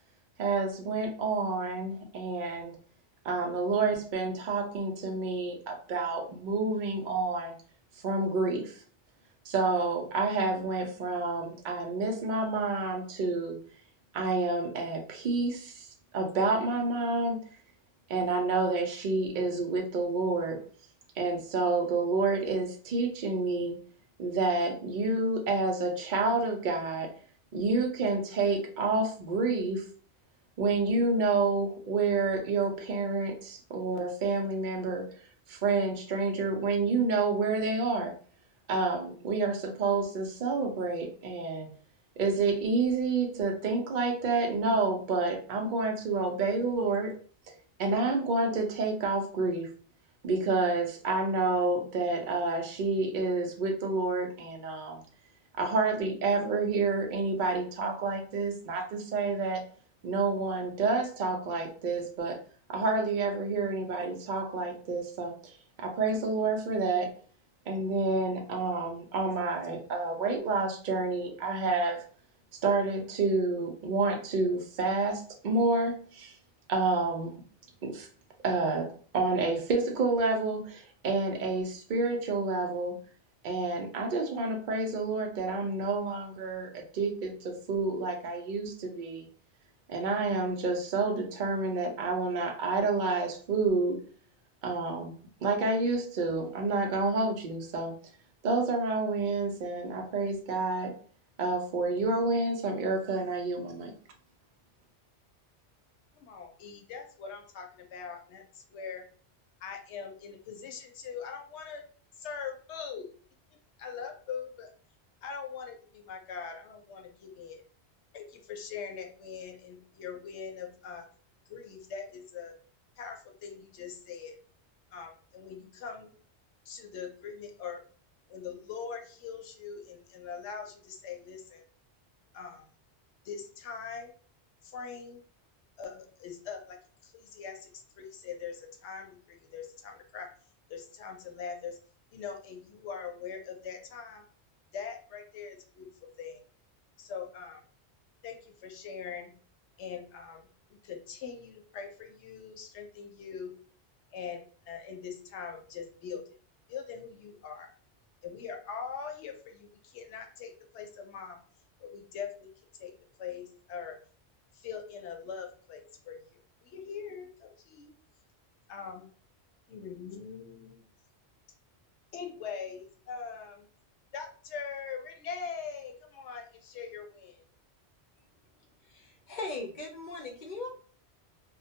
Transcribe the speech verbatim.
has went on, and um, the Lord's been talking to me about moving on from grief. So I have went from I miss my mom to I am at peace about my mom, and I know that she is with the Lord. And so the Lord is teaching me that you, as a child of God, you can take off grief when you know where your parents or family member, friend, stranger, when you know where they are. Um, we are supposed to celebrate. And is it easy to think like that? No, but I'm going to obey the Lord, and I'm going to take off grief, because I know that uh, she is with the Lord, and um, I hardly ever hear anybody talk like this. Not to say that no one does talk like this, but I hardly ever hear anybody talk like this. So I praise the Lord for that. And then um, on my uh, weight loss journey, I have started to want to fast more um, uh, on a physical level and a spiritual level. And I just want to praise the Lord that I'm no longer addicted to food like I used to be. And I am just so determined that I will not idolize food um, like I used to. I'm not going to hold you. So those are my wins, and I praise God uh, for your wins. I'm Erica, and I yield my mic. Come on, E. That's what I'm talking about. And that's where I am in a position to, I don't want to serve food. I love food, but I don't want it to be my God. I don't want to give in. Thank you for sharing that win and your win of uh, grief. That is a powerful thing you just said. Um, and when you come to the agreement, or when the Lord heals you and, and allows you to say, listen, um, this time frame uh, is up, like Ecclesiastes three said, there's a time to grieve, there's a time to cry, there's a time to laugh, there's, you know, and you are aware of that time. That right there is a beautiful thing. So um, thank you for sharing, and um, we continue to pray for you, strengthen you, and uh, in this time of just building, building who you are. And we are all here for you. We cannot take the place of mom, but we definitely can take the place, or feel in a love place for you. We're here, Coachy. Um, he removed. Anyways, um, Doctor Renee, come on and share your win. Hey, good morning. Can you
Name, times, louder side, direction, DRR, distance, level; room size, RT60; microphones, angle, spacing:
voice 1, 0.4-2.7 3.2-7.6 8.0-8.8 9.5-13.6 14.1-15.9 16.1-17.4 18.1-20.6 21.2-23.8 24.2-27.1 27.5-29.8 30.6-35.0 35.5-38.1 38.7-41.7 42.2-47.1 47.8-49.7 50.2-55.0 55.6-59.6 60.0-62.4 62.7-65.5 65.8-67.1 67.7-72.0 72.6-76.3 76.7-77.3 77.8-78.1 78.4-78.9 79.1-82.9 83.4-89.3 89.9-94.0 94.6-97.9 98.4-100.9 101.4-103.9, right 3 dB, 60° right, 2 dB, 0.5 m, -29 dB
voice 2, 106.2-108.4 108.7-109.0 109.6-111.8 112.2-113.1 113.8-114.7 115.2-117.6 118.1-121.0 121.5-122.5 123.0-124.4 124.9-126.1 126.7-127.8 128.3-131.6 132.3-132.6 133.2-134.1 134.6-135.2 135.8-136.8 137.0-140.3 140.7-141.8 142.1-144.2 144.7-145.9 146.2-146.4 147.0-147.6 148.2-149.3 149.8-153.5 154.1-156.2 156.7-157.7 158.2-161.4 161.8-162.5 162.8-162.9 163.2-163.9 164.5-166.2 166.6-167.9 168.7-169.1 169.7-170.8 172.1-173.7 174.1-177.4, left 6 dB, 80° left, 3 dB, 0.9 m, -42 dB
voice 3, 178.8-180.7, left 2 dB, 55° left, 3 dB, 0.6 m, -39 dB
2.2 x 2.1 x 2.7 m, 0.44 s
omnidirectional pair, 1.2 m